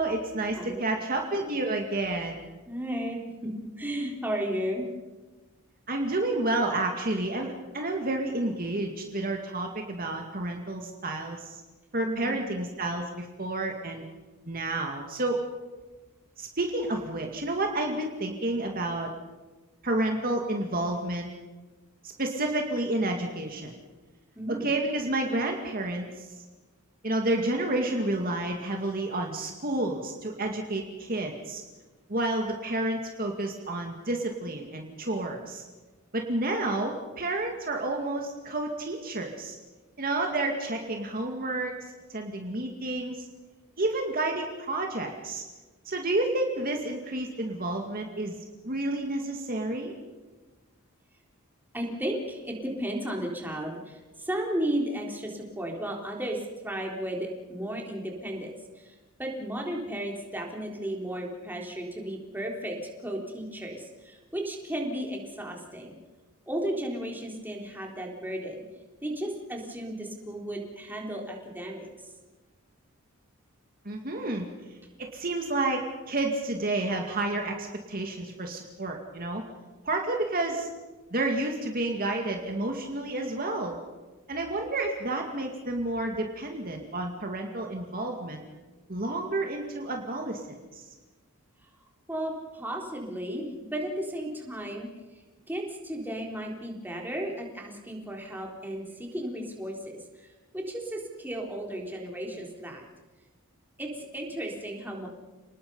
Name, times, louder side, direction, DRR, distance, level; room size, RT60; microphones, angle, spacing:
voice 1, 0.0-2.5 5.9-11.6 11.9-14.1 14.5-15.4 16.4-19.1 19.8-21.3 22.2-23.8 24.5-26.3 27.0-31.6 32.1-35.6 36.1-39.6 40.0-41.7 42.1-43.2 43.8-45.4 45.8-48.4 48.6-49.9 73.8-74.5 75.1-75.8 76.1-79.4 79.8-80.7 81.1-83.8 84.3-88.4 88.9-90.8, right 2 dB, 40° right, 2 dB, 2.3 m, -30 dB
voice 2, 0.6-0.9 2.7-4.9 12.0-12.4 24.4-24.7 51.7-58.9 59.2-62.8 63.0-65.9 66.5-68.6 69.0-72.1 92.1-95.2 95.5-102.9 103.8-105.1, right 1 dB, 10° right, 0 dB, 3.8 m, -34 dB
30.0 x 20.0 x 5.6 m, 1.2 s
head